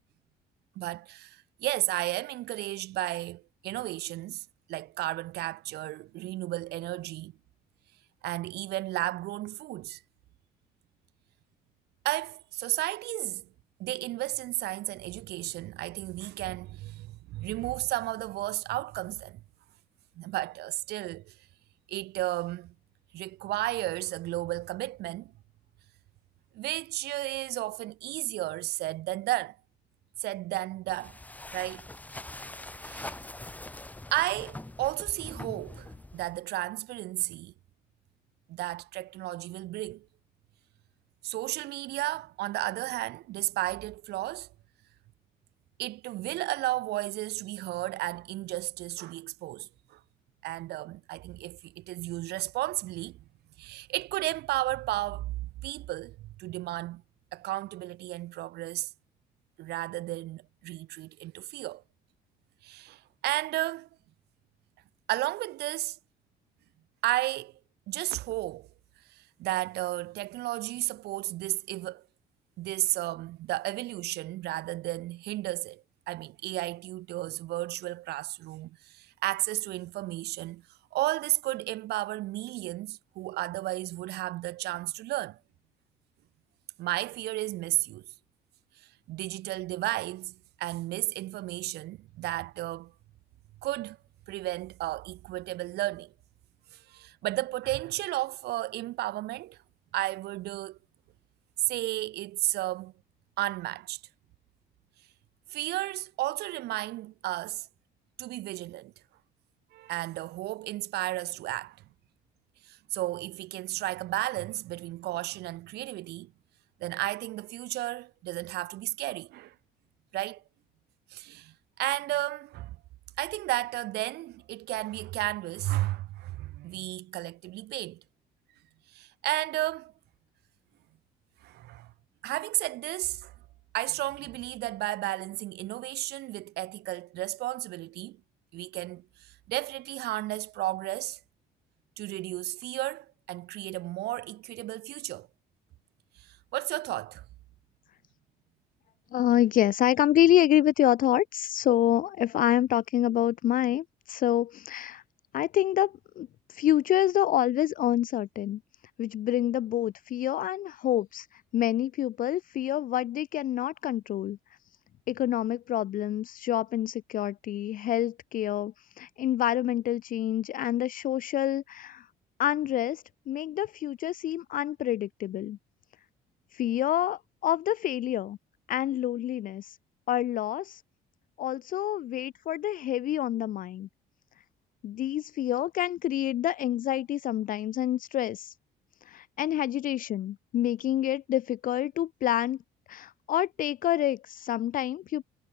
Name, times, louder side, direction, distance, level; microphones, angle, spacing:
voice 1, 0.8-7.3 8.2-10.0 12.0-13.5 13.8-19.4 20.2-21.3 21.9-22.7 23.1-25.3 26.5-29.6 30.2-31.2 31.5-31.9 32.8-33.2 34.1-37.5 38.5-40.1 41.2-44.5 45.8-50.0 50.4-53.2 53.6-57.0 57.3-58.9 59.6-61.8 62.6-63.9 65.1-66.0 67.0-67.5 67.9-68.7 69.1-72.0 72.6-80.6 80.9-85.4 86.8-88.1 89.1-92.9 93.6-94.0 94.3-96.1 96.7-99.6 99.9-100.8 101.6-102.9 103.4-104.0 105.5-107.7 108.2-108.9 109.7-111.8 112.6-116.3 116.8-119.5 120.1-120.4 121.1-122.8 123.2-128.0 128.9-129.9 131.4-131.9 132.2-133.3 133.7-138.2 138.5-141.2 142.0-145.3 146.2-147.2, right 16 dB, 75° right, 0.9 m, -33 dB
moving through bushes, 30.9-36.4, left 2 dB, 10° left, 1.4 m, -43 dB
voice 2, 149.1-155.0 155.3-158.6 159.0-164.4 165.1-172.1 172.4-175.6 176.5-178.4 178.7-179.8 180.1-180.8 181.4-183.9 184.8-188.5 189.1-192.6 192.9-195.2, left 12 dB, 55° left, 0.6 m, -27 dB
cardioid pair, 110°, 17 cm